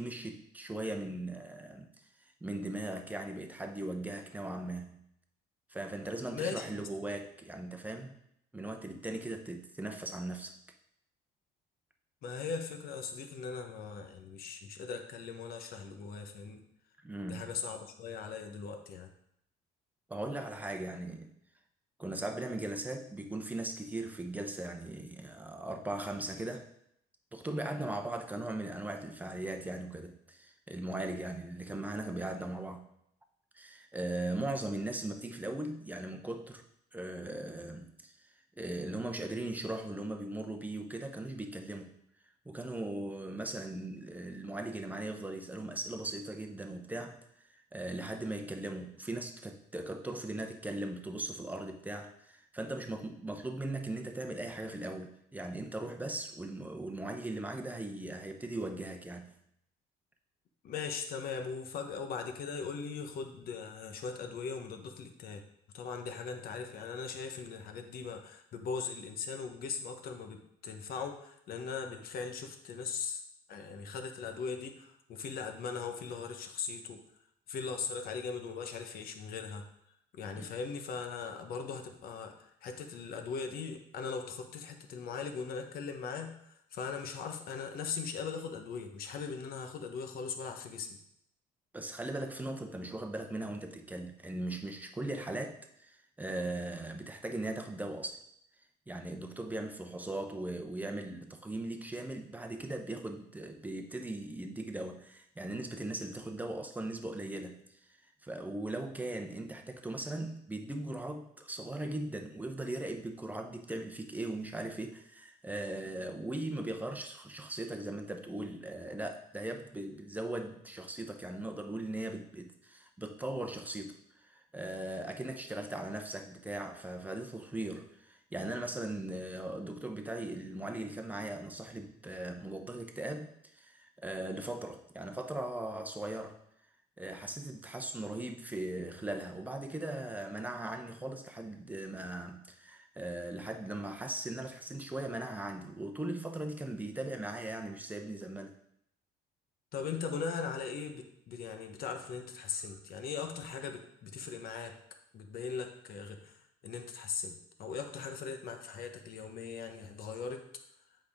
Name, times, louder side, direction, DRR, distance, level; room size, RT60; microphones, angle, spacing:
voice 1, 0.0-5.0 5.7-8.2 8.5-10.6 17.0-17.5 20.1-21.3 22.0-26.7 27.3-32.8 33.5-36.6 36.9-38.3 38.6-41.9 42.4-47.2 47.5-59.4 80.3-80.5 91.7-98.2 98.9-107.8 108.2-136.4 137.0-148.5, right 1 dB, 10° right, 4 dB, 0.8 m, -39 dB
voice 2, 6.3-6.8 12.2-16.6 17.3-19.1 60.6-65.4 65.7-73.2 73.5-77.0 77.5-79.6 80.1-91.0 149.7-154.8 155.1-160.4, left 5 dB, 60° left, 5 dB, 1.0 m, -39 dB
7.7 x 5.2 x 3.5 m, 0.74 s
cardioid pair, 110°, 17 cm